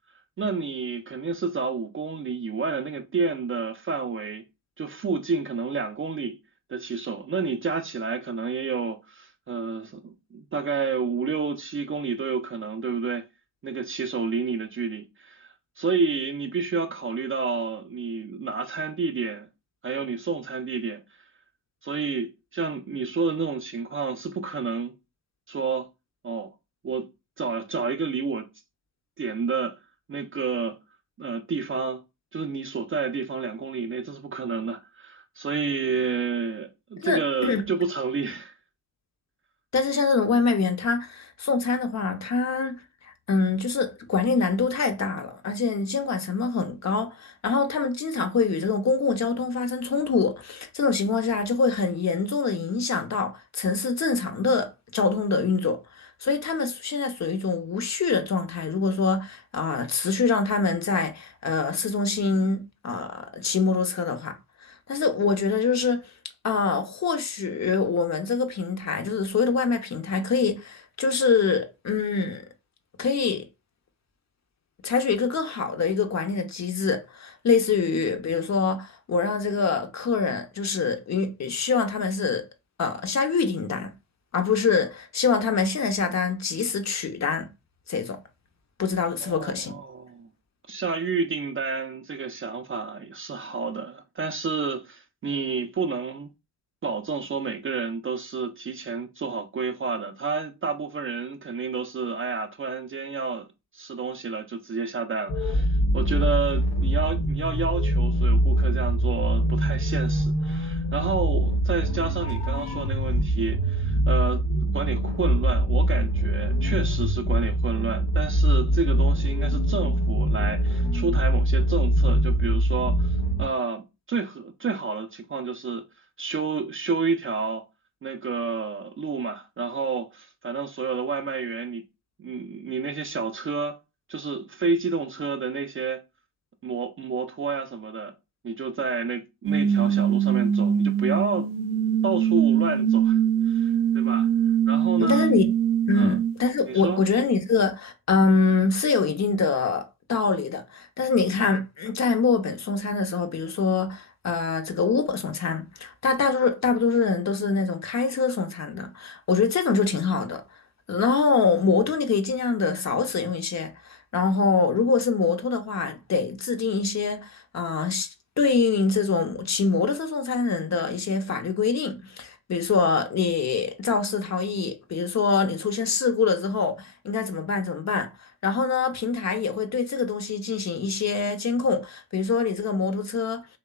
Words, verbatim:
那你肯定是找五公里以外的那个店的范围，就附近可能两公里的骑手，那你加起来可能也有，呃，大概五六七公里都有可能，对不对？那个骑手离你的距离，所以你必须要考虑到你拿餐地点，还有你送餐地点，所以像你说的那种情况是不可能说，哦，我找找一个离我点的那个呃地方，就是你所在的地方两公里以内，这是不可能的，所以这那个就不成立。但是像这种外卖员，他送餐的话，他嗯，就是管理难度太大了，而且监管成本很高，然后他们经常会与这种公共交通发生冲突，这种情况下就会很严重的影响到城市正常的交通的运作，所以他们现在属于一种无序的状态。如果说啊、持续让他们在呃市中心啊、骑摩托车的话。但是我觉得就是，呃，或许我们这个平台，就是所有的外卖平台，可以就是，嗯，可以采取一个更好的一个管理的机制，类似于比如说我让这个客人就是允希望他们是呃下预订单，而不是希望他们现在下单及时取单这种，不知道是否可行。哦，下预订单这个想法也是好的，但是你不能保证说每个人都是提前做好规划的。他大部分人肯定都是，哎呀，突然间要吃东西了，就直接下单了。我觉得你要你要要求所有顾客这样做不太现实。然后再加上你刚刚说的那个问题，呃，管理混乱，我感觉确实是管理混乱，但是这个东西应该是政府来出台某些政策，就比如说，呃，最合最好的情况就是修修一条那个路嘛，然后反正所有的外卖员，你你你那些小车，就是非机动车的那些摩摩托呀什么的，你就在那那条小路上面走，你就不要到处乱走，对吧？然后呢，但是你，嗯，嗯，但是你说。我我觉得你这个，嗯，是有一定的道理的。但是你看，嗯在墨尔本送餐的时候，比如说，呃，这个 Uber 送餐，大大多数大多数人都是那种开车送餐的，我觉得这种就挺好的。然后摩托你可以尽量的少使用一些，然后如果是摩托的话，得制定一些啊、呃对应这种骑摩托车送餐人的一些法律规定。比如说你肇事逃逸，比如说你出现事故了之后应该怎么办？怎么办？然后呢，平台也会对这个东西进行一些监控，比如说你这个摩托车。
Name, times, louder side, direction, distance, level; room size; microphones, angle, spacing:
voice 1, 0.4-4.4 4.8-6.4 6.7-13.2 13.6-19.5 19.8-21.0 21.8-24.9 25.5-25.9 26.2-26.5 26.8-27.1 27.4-28.4 29.2-29.8 30.1-30.8 31.2-32.0 32.3-38.5 89.2-90.3 90.7-96.3 96.8-103.5 103.7-114.4 114.7-125.8 126.2-127.6 128.0-131.8 132.2-133.8 134.1-136.0 136.6-138.1 138.4-141.5 142.0-143.2 143.5-144.3 144.7-145.3 145.9-146.2 146.7-147.0, right 5 dB, 30° right, 0.4 m, -30 dB
voice 2, 37.0-37.6 39.7-42.7 43.0-64.4 64.7-66.0 66.4-72.4 73.0-73.5 74.8-82.5 82.8-83.9 84.3-87.5 87.9-88.2 88.8-89.8 145.0-145.5 145.9-160.4 160.9-183.5, left 5 dB, 35° left, 0.6 m, -25 dB
Science Fiction Atmosphere, 105.3-123.5, right 1 dB, 55° left, 0.9 m, -23 dB
sound 1, 139.4-146.5 146.8-146.9, right 9 dB, 80° right, 0.5 m, -22 dB
2.8 x 2.0 x 2.2 m
hypercardioid pair, 40°, 47 cm